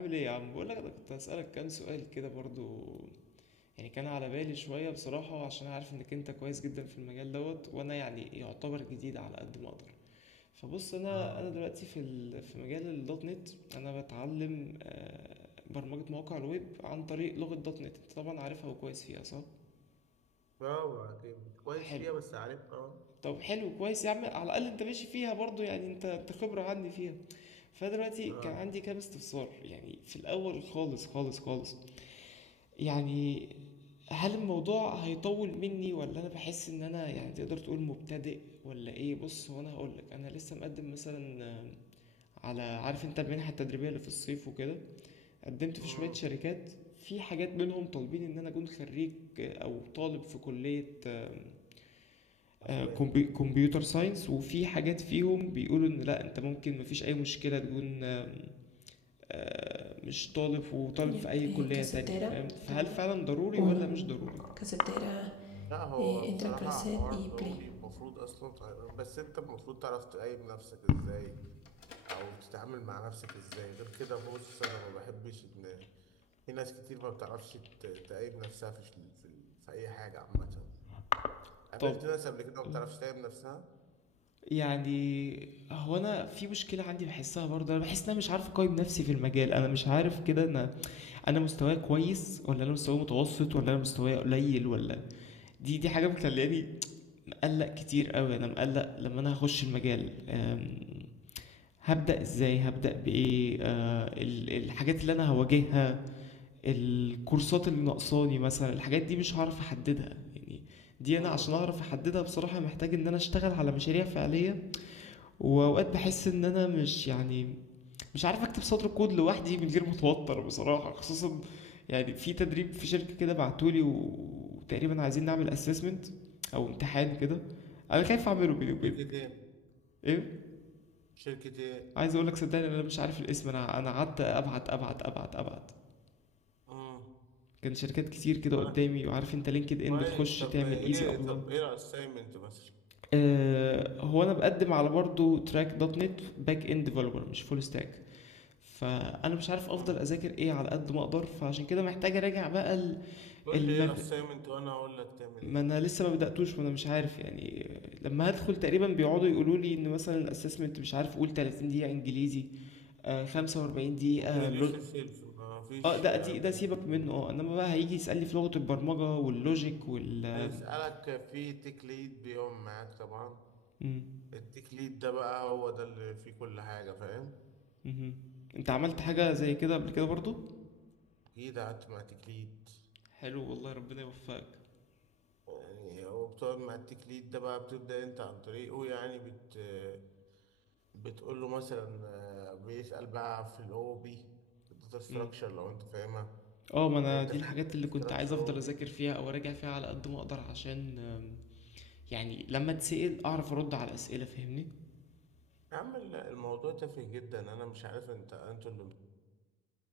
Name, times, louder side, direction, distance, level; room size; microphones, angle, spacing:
voice 1, 0.0-3.0 3.8-9.7 10.2-15.3 15.7-17.9 18.2-19.4 21.8-22.0 23.2-32.5 32.8-33.5 34.1-38.4 38.6-41.7 42.4-44.8 45.5-46.6 47.0-51.4 52.7-58.5 59.3-64.4 65.6-65.7 80.9-81.0 81.8-81.9 82.7-82.8 84.5-85.4 85.7-96.7 97.3-100.8 101.4-117.6 118.1-126.0 126.4-127.4 127.7-128.9 130.0-130.3 132.0-135.6 137.6-141.4 143.1-154.0 155.4-164.7 165.8-170.5 173.8-174.0 177.8-178.2 178.5-180.4 183.1-184.4 195.1-195.3 196.7-201.4 201.7-204.7, left 6 dB, 20° left, 0.3 m, -33 dB
voice 2, 11.0-11.4 20.6-23.0 28.3-28.6 45.8-46.2 52.6-53.0 63.5-63.7 65.7-71.3 72.1-75.9 76.5-80.7 81.7-83.7 95.7-95.8 111.2-111.5 128.8-129.3 131.2-131.9 136.7-137.1 138.5-138.7 139.9-142.7 149.8-150.0 153.4-155.6 164.2-167.1 170.3-173.4 174.3-177.3 181.4-182.8 185.5-190.0 190.9-194.2 194.7-196.3 197.1-198.7 205.7-208.9, right 11 dB, 45° right, 0.5 m, -42 dB
sound 1, 60.2-60.6 61.0-63.1 63.6-63.9 64.3-65.3 66.0-67.8 68.1-68.2 71.7-72.3 73.2-74.8, left 3 dB, 85° left, 0.6 m, -37 dB
10.5 x 4.7 x 3.7 m
figure-of-eight pair, 50°, 36 cm